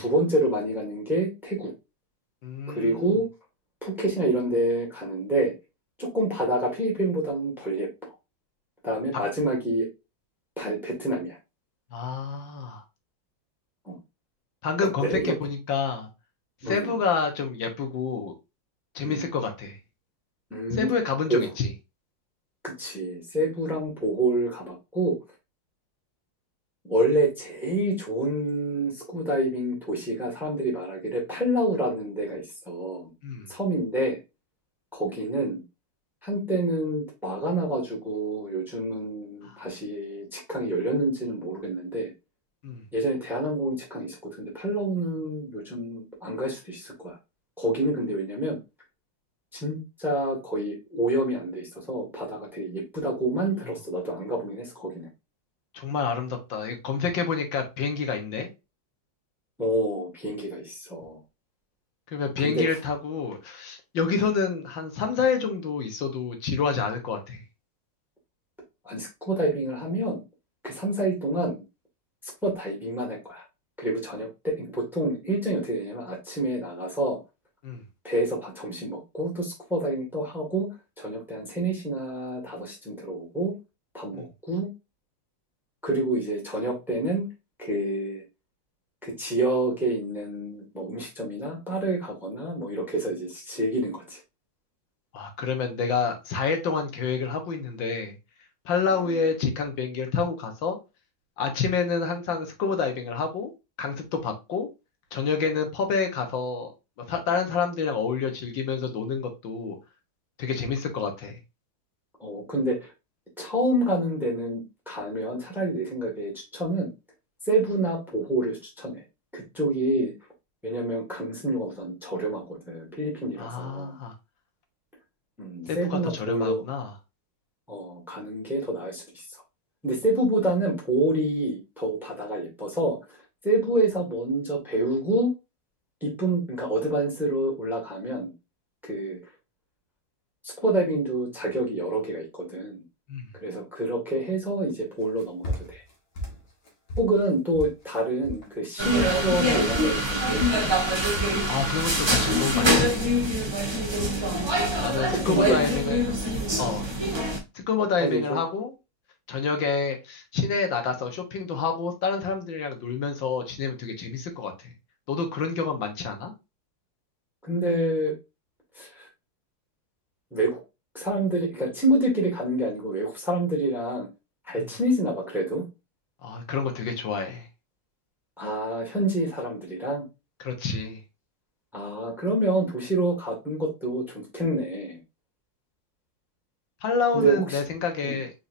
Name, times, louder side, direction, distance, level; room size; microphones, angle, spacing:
voice 1, 0.0-1.7 2.7-3.3 3.8-5.5 6.0-7.9 8.8-9.9 10.6-11.4 13.8-14.0 15.0-15.3 16.6-17.0 19.0-19.2 20.5-20.9 21.3-21.4 22.8-25.2 26.8-33.1 33.5-34.2 34.9-35.6 36.2-42.1 42.9-47.1 47.6-48.6 49.5-55.1 59.6-61.2 62.4-62.7 64.1-64.3 68.8-70.2 70.6-71.6 72.4-73.4 73.8-77.2 78.0-80.7 81.0-83.5 83.9-84.7 85.8-87.2 87.6-88.2 89.0-94.2 99.0-99.1 112.2-112.8 113.4-116.9 117.5-119.0 119.3-120.1 120.6-123.9 125.4-126.6 127.7-129.2 129.8-133.0 133.4-135.3 136.0-138.3 138.8-139.2 140.4-142.8 143.4-145.8 147.0-150.7 153.9-154.4 155.2-155.6 157.0-157.1 158.0-158.4 167.4-168.1 168.7-169.1 170.3-170.6 170.9-174.1 174.5-175.6 178.4-180.0 181.7-185.0 187.1-187.6 188.0-188.2, right 1 dB, ahead, 1.7 m, -27 dB
voice 2, 2.4-3.1 11.9-12.8 14.6-16.1 16.6-18.3 18.9-19.8 20.7-21.7 33.2-33.5 39.4-39.6 42.6-42.8 55.7-58.5 62.1-67.4 77.6-77.8 84.1-84.2 95.1-98.1 98.6-100.8 101.4-103.5 103.8-104.7 105.1-106.7 107.1-109.8 110.4-111.4 123.4-124.1 125.7-126.9 143.1-143.3 151.5-153.1 154.8-156.0 156.6-156.9 157.5-158.7 159.3-164.7 165.1-166.3 174.6-174.7 176.2-177.5 180.4-181.0 186.8-188.3, left 5 dB, 65° left, 1.8 m, -28 dB
sound 1, 145.0-145.9 146.2-147.2 147.5-148.0 148.2-148.5 148.8-150.0 150.4-153.0 153.3-154.3 154.6-154.8, equal, 50° left, 2.0 m, -35 dB
sound 2, 148.8-157.4, equal, 20° right, 0.8 m, -25 dB
4.7 x 4.2 x 2.6 m
omnidirectional pair, 2.3 m